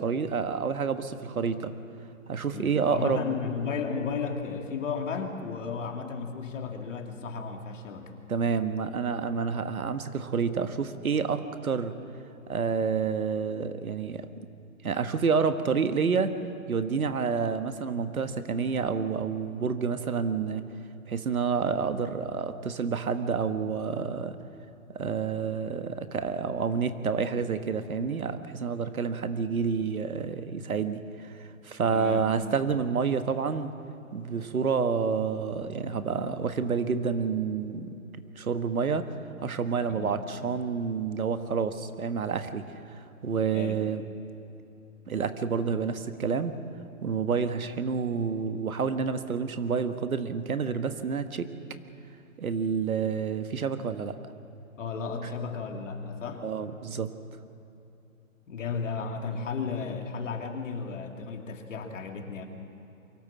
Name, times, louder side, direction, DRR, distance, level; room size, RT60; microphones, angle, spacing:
voice 1, 0.0-1.7 2.3-3.3 8.3-11.9 12.5-14.3 14.8-16.4 16.7-20.6 21.1-24.4 24.9-33.7 34.1-37.9 38.4-39.1 39.4-42.7 43.2-44.0 45.1-46.5 47.0-51.5 52.4-54.2 56.4-57.1, right 5 dB, 80° right, 10 dB, 1.4 m, -29 dB
voice 2, 2.5-8.1 31.9-32.3 39.8-40.2 43.5-43.8 54.8-56.5 58.5-62.5, left 5 dB, 60° left, 4 dB, 2.6 m, -34 dB
23.5 x 17.0 x 7.4 m, 2.9 s
hypercardioid pair, 140°, 42 cm